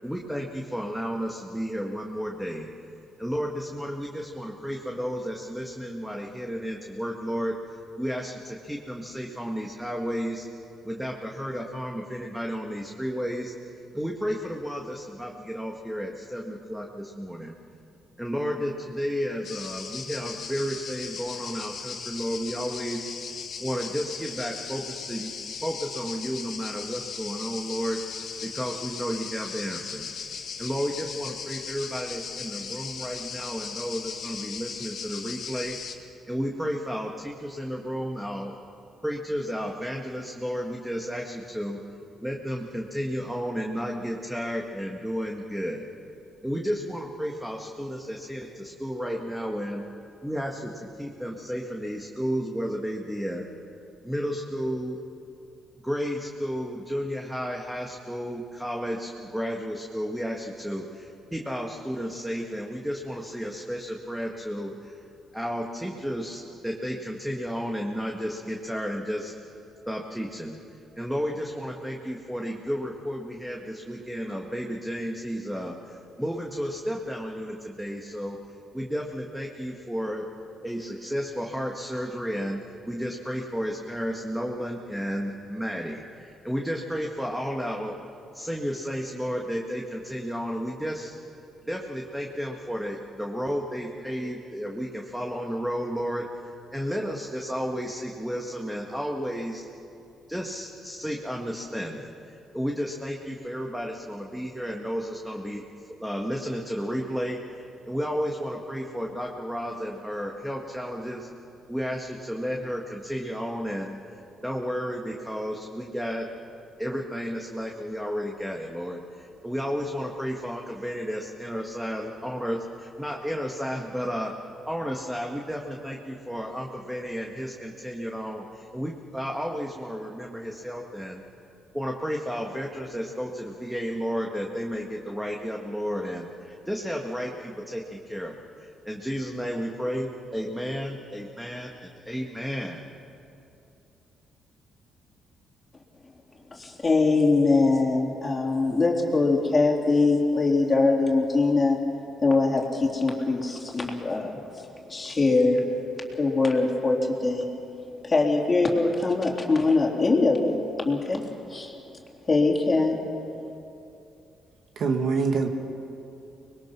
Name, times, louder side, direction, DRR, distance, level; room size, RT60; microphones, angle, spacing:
voice 1, 0.0-2.7 3.2-7.5 8.0-10.5 10.8-13.5 13.9-17.6 18.2-28.0 28.4-30.1 30.6-38.5 39.0-41.8 42.2-45.8 46.4-49.9 50.2-53.5 54.0-55.0 55.8-65.0 65.3-69.3 69.9-70.6 71.0-78.4 78.7-80.3 80.6-82.6 82.9-88.0 88.3-91.2 91.6-96.3 96.7-99.7 100.3-105.6 106.0-111.3 111.7-114.0 114.4-116.3 116.8-124.3 124.7-131.2 131.7-142.8, equal, 5° right, 0 dB, 1.8 m, -32 dB
sound 1, 19.4-35.9, left 6 dB, 65° left, 2.3 m, -38 dB
voice 2, 146.5-151.8 152.2-155.7 156.1-157.5 158.0-160.6 160.8-161.2 161.5-161.7 162.3-163.0, left 3 dB, 30° left, 0 dB, 3.4 m, -23 dB
voice 3, 164.8-165.5, right 4 dB, 65° right, 4 dB, 2.0 m, -24 dB
25.5 x 21.5 x 6.1 m, 2.7 s
cardioid pair, 90°, 0 cm